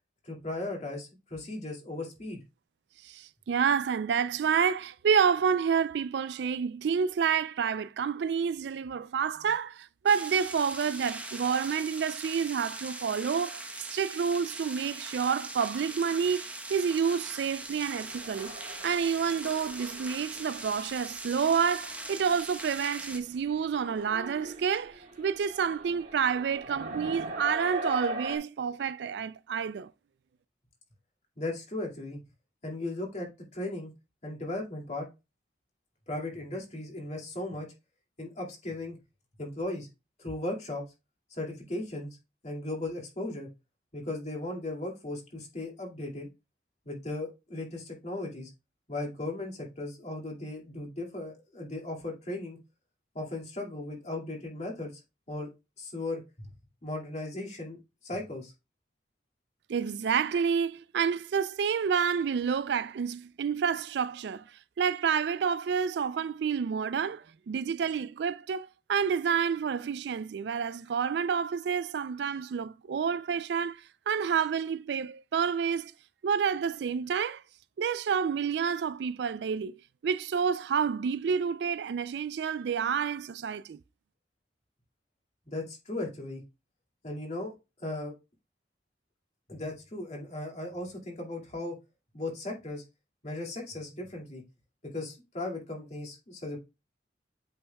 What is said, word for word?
to prioritize procedures over speed. Yes, and that's why we often hear people saying things like private companies deliver faster, but they forget that government industries have to follow strict rules to make sure public money is used safely and ethically. And even though this makes the process slower, it also prevents misuse on a larger scale, which is something private companies aren't always perfect at either. That's true actually. And you look at the training and development part, private industries invest so much in upskilling employees through workshops, certifications, and global exposure because they want their workforce to stay updated with the latest technologies. While government sectors, although they do differ, they offer training, often struggle with outdated methods or slower modernization cycles. Exactly, and it's the same when we look at ins- infrastructure. Like private offices often feel modern, digitally equipped, and designed for efficiency, whereas government offices sometimes look old fashioned and heavily paper based, but at the same time, they serve millions of people daily, which shows how deeply rooted and essential they are in society. That's true actually. And you know, uh, That's true. And I, I also think about how both sectors measure success differently because private companies cele-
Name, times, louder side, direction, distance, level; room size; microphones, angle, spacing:
voice 1, 0.2-2.4 31.4-32.2 32.6-33.9 34.2-35.1 36.1-37.7 38.2-39.0 39.4-39.9 40.2-40.8 41.3-42.2 42.4-43.5 43.9-46.3 46.8-48.5 48.9-52.6 53.1-55.0 55.3-55.5 55.8-56.5 56.8-57.8 58.0-58.5 85.5-86.4 87.0-87.5 87.8-88.1 89.5-91.8 92.1-92.8 93.2-94.4 94.9-96.6, left 2 dB, 40° left, 2.2 m, -37 dB
voice 2, 3.0-18.6 18.8-29.9 59.7-64.5 64.8-75.9 76.2-77.4 77.8-79.8 80.0-83.8, right 6 dB, 70° right, 0.3 m, -29 dB
sound 1, 10.1-23.2, right 2 dB, 10° right, 0.8 m, -41 dB
sound 2, 17.8-28.4, right 1 dB, 50° right, 1.8 m, -40 dB
8.1 x 5.6 x 2.2 m
head